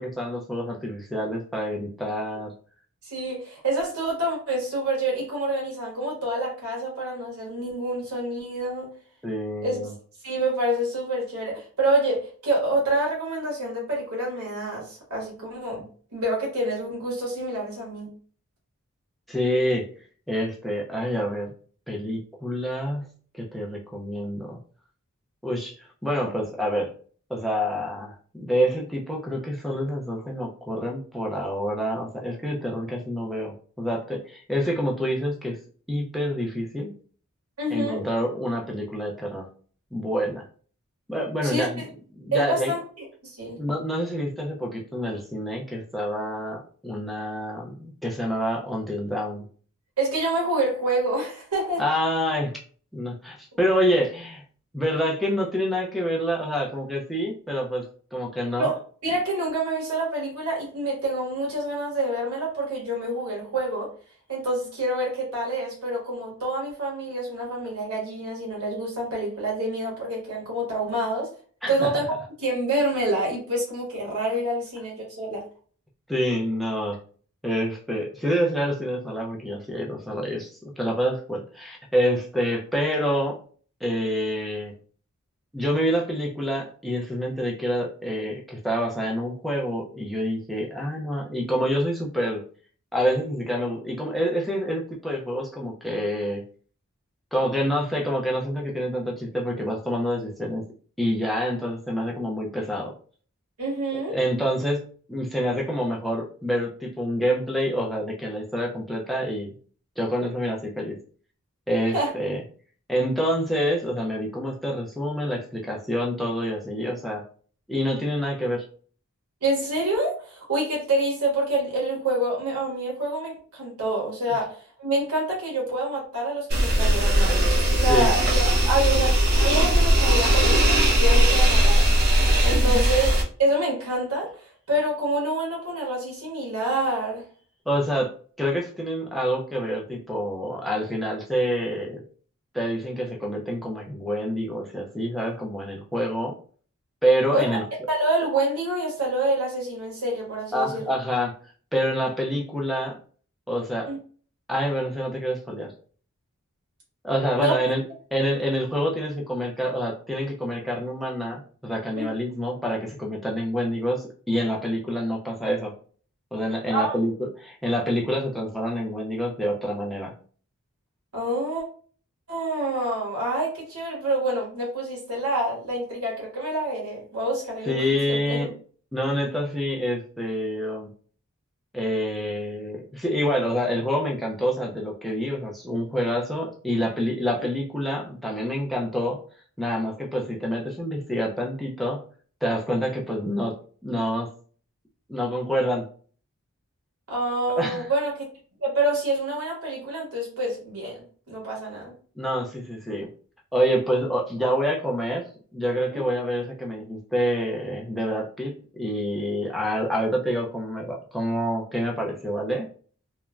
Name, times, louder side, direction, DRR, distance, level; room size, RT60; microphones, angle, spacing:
voice 1, 0.0-2.5 9.2-9.9 19.3-19.9 20.3-21.5 21.9-23.1 23.3-24.6 25.4-26.9 27.3-35.6 35.9-36.9 37.7-39.5 39.9-40.5 41.1-41.8 42.2-42.7 43.6-49.5 51.8-52.5 52.9-54.4 54.7-57.8 58.1-58.7 71.6-71.9 76.1-77.0 77.4-83.4 83.8-84.7 85.5-92.4 92.9-96.4 97.3-100.6 101.0-102.9 103.9-104.8 105.1-109.5 110.0-111.0 111.7-112.4 112.9-117.2 117.7-118.6 127.9-128.1 132.5-132.7 137.7-138.1 138.4-142.0 142.5-146.3 147.0-147.6 150.5-151.3 151.7-153.0 153.5-153.9 154.5-155.7 157.0-157.8 158.1-165.7 166.3-170.1 177.7-178.5 178.9-180.9 181.7-189.2 189.6-192.0 192.4-193.6 193.8-194.3 195.1-195.8 197.6-197.9 202.2-203.1 203.5-205.3 205.5-212.7, equal, ahead, -2 dB, 0.4 m, -27 dB
voice 2, 3.1-8.9 9.6-9.9 10.2-15.8 16.1-18.1 37.6-38.0 41.4-41.9 42.3-42.8 43.2-43.6 50.0-51.8 58.6-63.9 64.3-71.3 71.7-72.1 72.4-75.4 103.6-104.1 111.8-112.1 119.4-127.5 127.8-129.1 129.4-131.9 132.4-133.1 133.4-134.3 134.7-137.2 147.3-147.4 147.9-150.9 153.8-154.0 157.4-157.6 162.0-162.1 166.7-166.9 171.1-171.6 172.3-178.5 197.1-198.3 198.6-201.9 205.9-206.0, right 1 dB, 85° right, -2 dB, 1.3 m, -27 dB
sound 1, 126.5-133.2, equal, 45° right, 0.6 m, -19 dB
3.1 x 2.1 x 2.3 m, 0.43 s
head